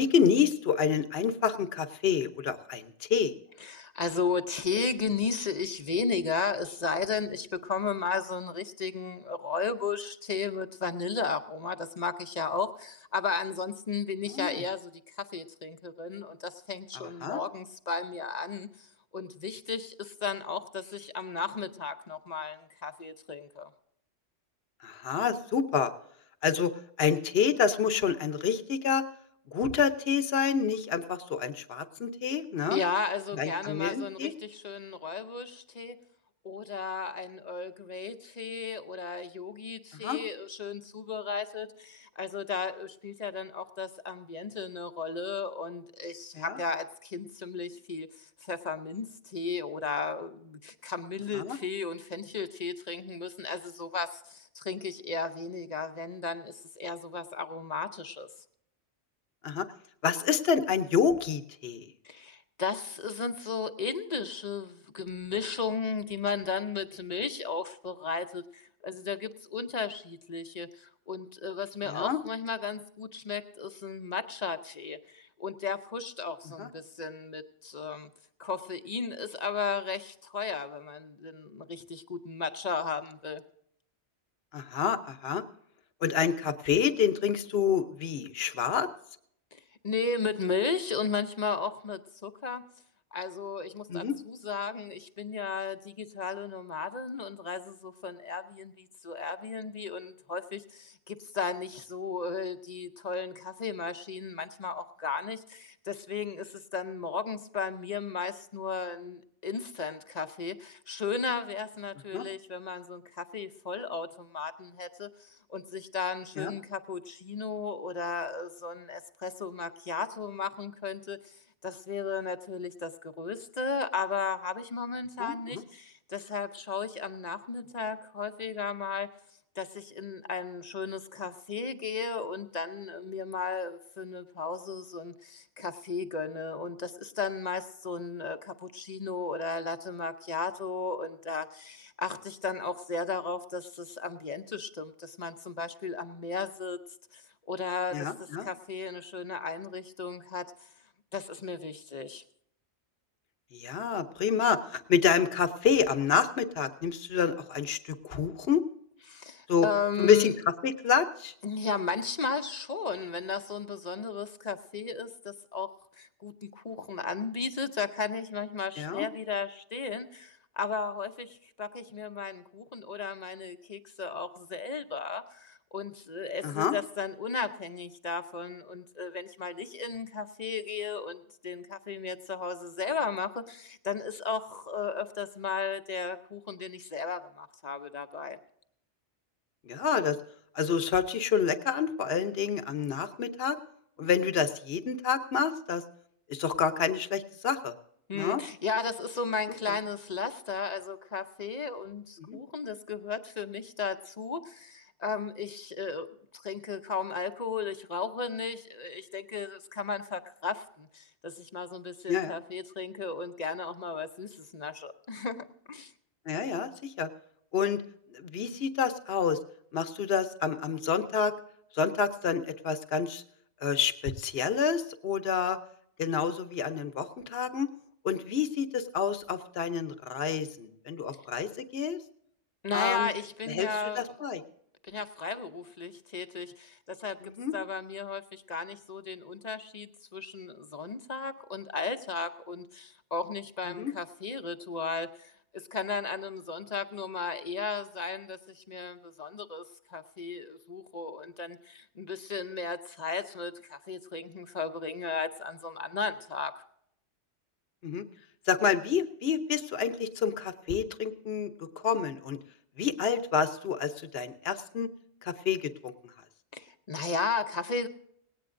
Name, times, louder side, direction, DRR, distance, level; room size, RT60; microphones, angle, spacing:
voice 1, 0.0-3.3 14.3-14.6 16.9-17.4 24.8-25.9 26.4-26.7 27.0-29.0 29.5-32.8 33.3-34.3 40.0-40.2 46.4-46.6 51.3-51.6 59.4-59.7 60.0-61.9 71.9-72.2 76.6-76.7 84.5-85.4 86.0-88.9 93.9-94.2 112.1-112.3 116.4-116.5 125.2-125.6 147.9-148.5 153.5-158.6 159.5-159.7 160.0-160.3 160.6-161.3 168.8-169.1 176.4-176.8 189.7-190.2 190.6-193.6 194.0-195.8 196.3-197.7 198.1-198.4 202.2-202.4 212.1-212.4 216.3-217.1 217.5-217.8 218.1-219.4 219.7-221.3 221.7-223.2 223.6-225.6 226.0-227.7 228.0-232.0 232.7-233.1 233.5-233.7 233.9-234.4 237.2-237.5 243.8-243.9 257.8-258.0 258.5-261.5 261.8-262.4 262.8-264.9 265.2-265.9, left 7 dB, 60° left, 10 dB, 1.0 m, -28 dB
voice 2, 3.6-23.7 32.7-36.0 36.4-58.3 62.0-78.1 78.4-83.4 89.5-92.6 93.1-129.1 129.6-146.8 147.1-147.2 147.5-150.7 151.1-152.2 159.1-160.3 161.4-165.7 166.0-188.4 198.1-215.9 232.6-234.0 234.8-256.6 266.5-267.9, left 5 dB, 40° left, 9 dB, 0.7 m, -35 dB
18.5 x 18.0 x 2.6 m, 0.70 s
omnidirectional pair, 1.2 m